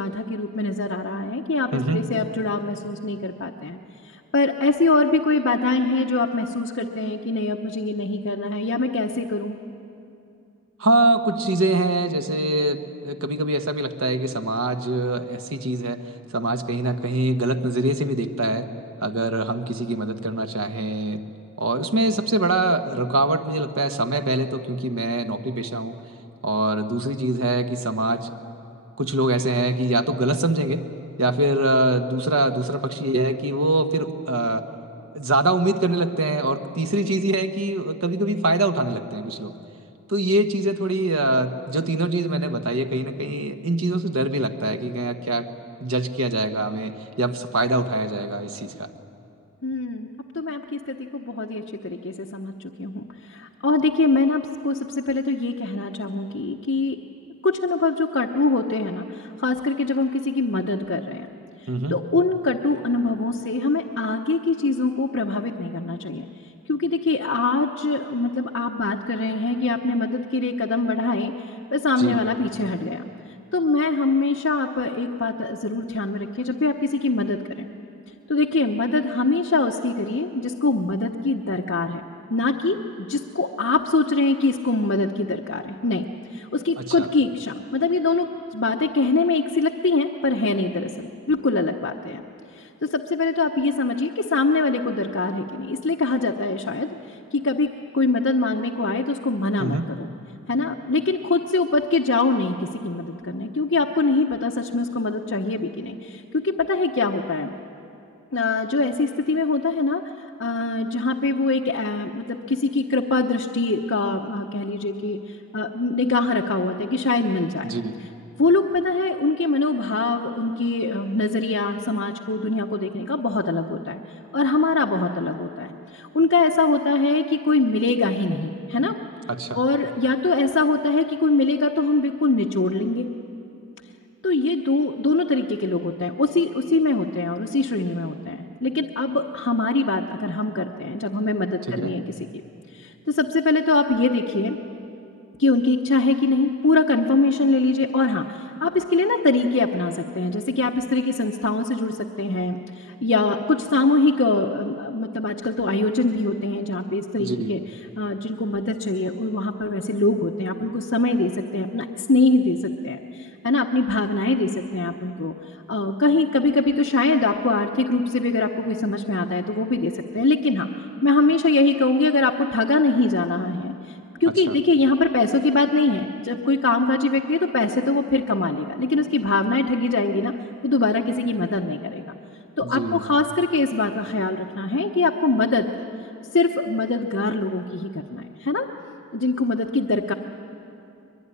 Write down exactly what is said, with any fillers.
बाधा के रूप में नज़र आ रहा है कि आप हुँ, इस तरह हुँ। से अब जुड़ाव महसूस नहीं कर पाते हैं। पर ऐसी और भी कोई बाधाएँ हैं जो आप महसूस करते हैं कि नहीं अब मुझे ये नहीं करना है या मैं कैसे करूँ? हाँ, कुछ चीज़ें हैं जैसे अ, कभी-कभी ऐसा भी लगता है कि समाज ऐसी चीज़ है, समाज कहीं न कहीं गलत नज़रिए से भी देखता है, अगर हम किसी की मदद करना चाहें और उसमें सबसे बड़ा रुकावट मुझे लगता है समय पहले तो क्योंकि मैं नौकरी-पेशा हूँ और दूसरी चीज़ है कि समाज कुछ लोग ऐसे हैं कि या तो गलत समझेंगे या फिर अ, दूसरा दूसरा पक्ष ये है कि वो फिर अ, ज़्यादा उम्मीद करने लगते हैं और तीसरी चीज़ ये है कि कभी-कभी फ़ायदा उठाने लगते हैं कुछ लोग। तो ये चीज़ें थोड़ी अ, जो तीनों चीज़ मैंने बताई है कहीं न कहीं इन चीज़ों से डर भी लगता है कि क्या क्या जज किया जाएगा हमें या फ़ फ़ायदा उठाया जाएगा इस चीज़ का। हुँ, अब तो मैं आपकी स्थिति को बहुत ही अच्छी तरीके से समझ चुकी हूँ। और देखिए मैं ना आपको सबसे पहले तो ये कहना चाहूँगी कि कुछ अनुभव जो कटु होते हैं ना, ख़ास करके जब हम किसी की मदद कर रहे हैं, हुँ, तो हुँ। उन कटु अनुभवों से हमें आगे की चीज़ों को प्रभावित नहीं करना चाहिए। क्योंकि देखिए आज मतलब आप बात कर रहे हैं कि आपने मदद के लिए कदम बढ़ाए, पर सामने जी। वाला पीछे हट गया। तो मैं हमेशा आप एक बात ज़रूर ध्यान में रखिए जब भी आप किसी की मदद करें, तो देखिए मदद हमेशा उसकी करिए जिसको मदद की दरकार है, ना कि जिसको आप सोच रहे हैं कि इसको मदद की दरकार है, नहीं। उसकी खुद अच्छा। की इच्छा मतलब ये दोनों बातें कहने में एक सी लगती हैं पर है नहीं दरअसल, बिल्कुल अलग बातें हैं। तो सबसे पहले तो आप ये समझिए कि सामने वाले को दरकार है कि नहीं, इसलिए कहा जाता है शायद कि कभी कोई मदद माँगने को आए तो उसको मना हुँ, मत करो, हुँ। है ना? लेकिन खुद से उपद के जाओ नहीं किसी की मदद करने क्योंकि आपको नहीं पता सच में उसको मदद चाहिए भी कि नहीं। क्योंकि पता है क्या होता है अ, जो ऐसी स्थिति में होता है ना अ, जहाँ पे वो एक अ, मतलब किसी की कृपा दृष्टि का अ, कह लीजिए कि अ, निगाह रखा हुआ था कि शायद मिल जाए। जी। वो लोग पता है उनके मनोभाव, उनके अ, नज़रिया समाज को, दुनिया को देखने का बहुत अलग होता है और हमारा बहुत अलग होता है। उनका ऐसा होता है कि कोई मिलेगा ही नहीं, है ना? अच्छा। और या तो ऐसा होता है कि कोई मिलेगा तो हम बिल्कुल निचोड़ लेंगे। तो ये दो दोनों तरीके के लोग होते हैं, उसी उसी में होते हैं और उसी श्रेणी में होते हैं। लेकिन अब हमारी बात अगर हम करते हैं, जब हमें मदद ठीक है। करनी है किसी की, तो सबसे पहले तो आप ये देखिए कि उनकी इच्छा है कि नहीं, पूरा कन्फर्मेशन ले लीजिए। और हाँ, आप इसके लिए ना तरीके अपना सकते हैं, जैसे कि आप इस तरह की संस्थाओं से जुड़ सकते हैं या कुछ सामूहिक अ, मतलब आजकल तो आयोजन भी होते हैं जहाँ पे इस तरीके के जी। अ, जिनको मदद चाहिए और वहाँ पर वैसे लोग होते हैं, आप उनको समय दे सकते हैं, अपना स्नेह दे सकते हैं, है ना? अपनी भावनाएँ दे सकते हैं आप उनको। अ, कहीं कभी-कभी तो शायद आपको आर्थिक रूप से भी अगर आपको कोई समझ में आता है तो वो भी दे सकते हैं। लेकिन हाँ, मैं हमेशा यही कहूँगी अगर आपको ठगा नहीं जाना है क्योंकि अच्छा। देखिए यहाँ पर पैसों की बात नहीं है, जब कोई कामकाजी व्यक्ति है तो पैसे तो वो फिर कमा लेगा, लेकिन उसकी भावनाएँ ठगी जाएँगी ना, वो दोबारा किसी की मदद नहीं करेगा। तो जी। आपको ख़ास करके इस बात का ख़्याल रखना है कि आपको मदद सिर्फ़ मददगार लोगों की ही करना है, है ना? जिनको मदद की दरकार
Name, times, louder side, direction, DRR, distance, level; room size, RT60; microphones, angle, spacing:
voice 1, 0.0-3.8 4.0-9.6 49.6-50.1 50.3-52.5 52.8-57.0 57.4-61.3 61.6-66.3 66.7-73.0 73.5-77.7 78.3-82.0 82.3-92.2 92.5-97.7 97.9-100.1 100.5-107.5 108.3-117.7 118.4-124.0 124.3-129.0 129.6-133.1 134.2-142.0 142.7-144.6 145.4-157.6 158.0-170.7 171.0-180.3 180.6-182.1 182.6-185.9 186.3-188.7 189.1-190.1, left 3 dB, 55° left, 1 dB, 0.9 m, -23 dB
voice 2, 1.7-2.1 10.8-16.0 16.3-18.7 19.0-21.2 21.6-25.9 26.4-28.3 29.0-30.8 31.2-34.6 35.1-39.5 40.1-45.5 45.8-48.9 61.7-62.0 72.0-72.2 86.8-87.1 99.6-99.9 117.6-117.9 129.3-129.6 141.7-141.9 157.2-157.5 174.5-174.6 182.6-183.0, right 2 dB, 80° right, 8 dB, 1.3 m, -23 dB
23.0 x 22.5 x 9.8 m, 2.6 s
head